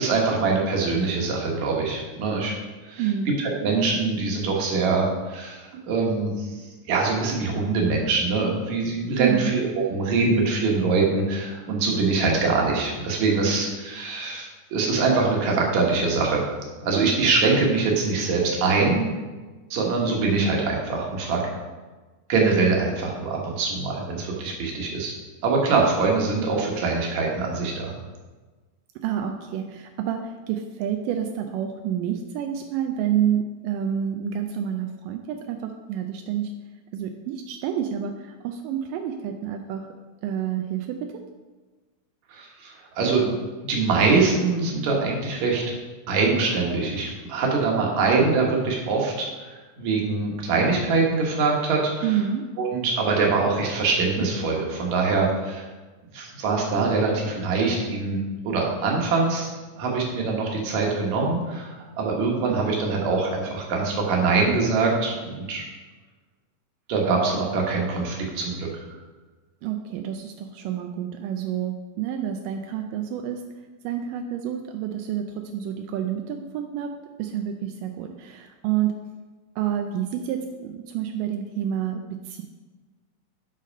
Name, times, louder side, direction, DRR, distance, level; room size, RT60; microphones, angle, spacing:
voice 1, 0.0-2.5 2.8-3.1 3.4-16.4 16.8-19.1 19.7-21.4 22.3-25.1 25.4-27.9 42.3-43.3 43.7-45.7 46.1-52.2 52.6-55.7 56.1-59.5 59.8-65.7 66.9-68.7, right 4 dB, 65° right, -1 dB, 2.6 m, -23 dB
voice 2, 3.0-3.3 9.2-9.6 29.0-36.5 36.9-39.9 40.2-41.2 52.0-52.5 69.6-73.4 73.8-78.9 79.6-82.4, right 9 dB, 85° right, 4 dB, 2.2 m, -28 dB
10.5 x 4.0 x 5.3 m, 1.3 s
omnidirectional pair, 3.7 m